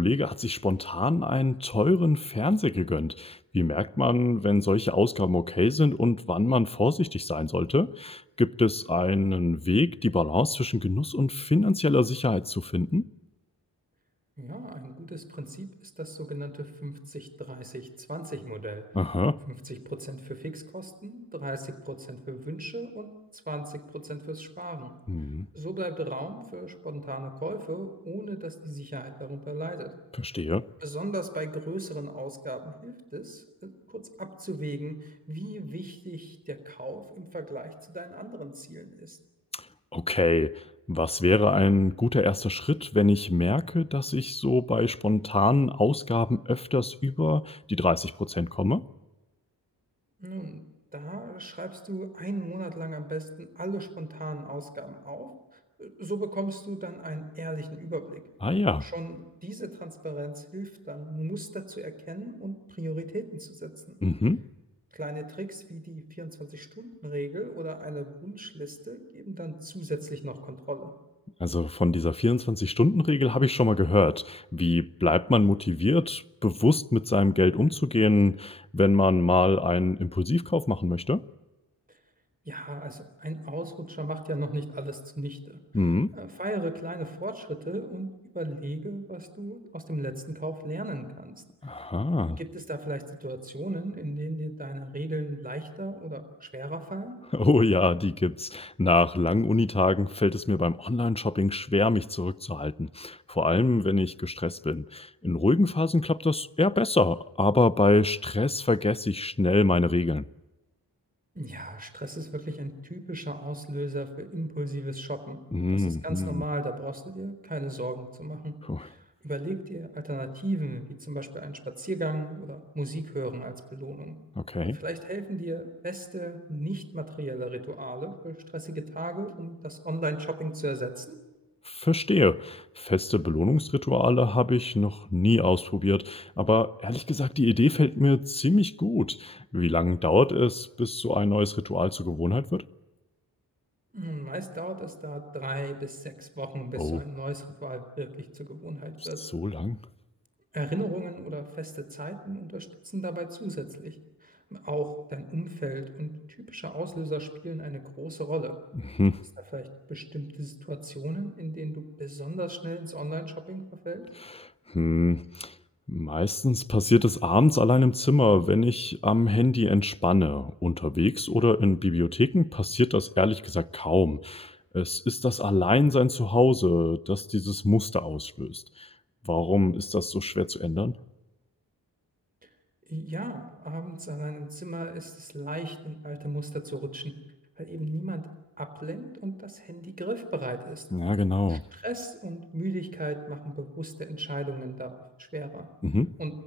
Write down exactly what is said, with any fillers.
Ein Kollege hat sich spontan einen teuren Fernseher gegönnt. Wie merkt man, wenn solche Ausgaben okay sind und wann man vorsichtig sein sollte? Gibt es einen Weg, die Balance zwischen Genuss und finanzieller Sicherheit zu finden? Ja, ein gutes Prinzip ist das sogenannte fünfzig-dreißig-zwanzig-Modell. Aha, fünfzig Prozent für Fixkosten, dreißig Prozent für Wünsche und zwanzig Prozent fürs Sparen. mhm, So bleibt Raum für spontane Käufe, ohne dass die Sicherheit darunter leidet. verstehe. Besonders bei größeren Ausgaben hilft es, äh, kurz abzuwägen, wie wichtig der Kauf im Vergleich zu deinen anderen Zielen ist. Okay, was wäre ein guter erster Schritt, wenn ich merke, dass ich so bei spontanen Ausgaben öfters über die dreißig Prozent komme? Nun, da schreibst du einen Monat lang am besten alle spontanen Ausgaben auf. So bekommst du dann einen ehrlichen Überblick. Ah ja. Schon diese Transparenz hilft dann, Muster zu erkennen und Prioritäten zu setzen. Mhm. Kleine Tricks wie die vierundzwanzig-Stunden-Regel oder eine Wunschliste geben dann zusätzlich noch Kontrolle. Also von dieser vierundzwanzig-Stunden-Regel habe ich schon mal gehört. Wie bleibt man motiviert, bewusst mit seinem Geld umzugehen, wenn man mal einen Impulsivkauf machen möchte? Ja, also ein Ausrutscher macht ja noch nicht alles zunichte. Mhm. Äh, Feiere kleine Fortschritte und überlege, was du aus dem letzten Kauf lernen kannst. Aha. Gibt es da vielleicht Situationen, in denen dir deine Regeln leichter oder schwerer fallen? Oh ja, die gibt's. Nach langen Unitagen fällt es mir beim Online-Shopping schwer, mich zurückzuhalten. Vor allem, wenn ich gestresst bin. In ruhigen Phasen klappt das eher besser, aber bei Stress vergesse ich schnell meine Regeln. Ja, Stress ist wirklich ein typischer Auslöser für impulsives Shoppen. Das ist Mhm, ganz mhm. normal, da brauchst du dir keine Sorgen zu machen. Puh. Überleg dir Alternativen, wie zum Beispiel einen Spaziergang oder Musik hören als Belohnung. Okay. Vielleicht helfen dir feste, nicht materielle Rituale für stressige Tage, um das Online-Shopping zu ersetzen. Verstehe. Feste Belohnungsrituale habe ich noch nie ausprobiert, aber ehrlich gesagt, die Idee fällt mir ziemlich gut. Wie lange dauert es, bis so ein neues Ritual zur Gewohnheit wird? Hm, Meist dauert es da drei bis sechs Wochen, bis so Oh, ein neues Ritual wirklich zur Gewohnheit wird. so lang? Erinnerungen oder feste Zeiten unterstützen dabei zusätzlich. Auch dein Umfeld und typische Auslöser spielen eine große Rolle. Mhm. Gibt es da vielleicht bestimmte Situationen, in denen du besonders schnell ins Online-Shopping verfällst? Hm. Meistens passiert es abends allein im Zimmer, wenn ich am Handy entspanne. Unterwegs oder in Bibliotheken passiert das ehrlich gesagt kaum. Es ist das Alleinsein zu Hause, das dieses Muster auslöst. Warum ist das so schwer zu ändern? Ja, abends allein im Zimmer ist es leicht, in alte Muster zu rutschen, weil eben niemand ablenkt und das Handy griffbereit ist. Ja, genau. Stress und Müdigkeit machen bewusste Entscheidungen da schwerer. Mhm. Und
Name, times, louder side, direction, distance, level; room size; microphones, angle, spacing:
voice 1, 0.0-13.1 18.9-19.4 25.1-25.5 30.2-30.6 39.5-39.7 39.9-48.8 58.4-58.8 64.0-64.4 71.4-81.2 85.7-86.1 91.6-92.4 97.3-110.2 115.5-116.4 118.7-118.9 124.4-124.8 131.7-142.6 146.8-147.0 149.2-149.8 158.9-159.2 164.7-165.5 165.9-178.9 179.3-180.9 190.9-191.6 195.8-196.1, left 2 dB, 15° left, 0.7 m, -24 dB
voice 2, 14.4-19.2 19.5-24.9 25.5-29.9 30.2-39.2 50.2-50.6 50.9-55.3 55.8-58.2 58.8-64.0 64.9-70.9 82.4-85.6 86.1-88.1 88.3-91.3 91.6-97.2 111.3-115.4 115.7-118.5 118.8-124.2 124.6-131.2 143.9-149.2 150.5-152.7 152.9-153.9 154.2-156.1 156.5-158.5 159.5-164.0 182.9-187.1 187.6-188.2 188.6-190.9 191.5-195.7 196.2-196.3, right 1 dB, 20° right, 3.9 m, -36 dB
30.0 x 15.5 x 9.1 m
wide cardioid pair, 55°, 42 cm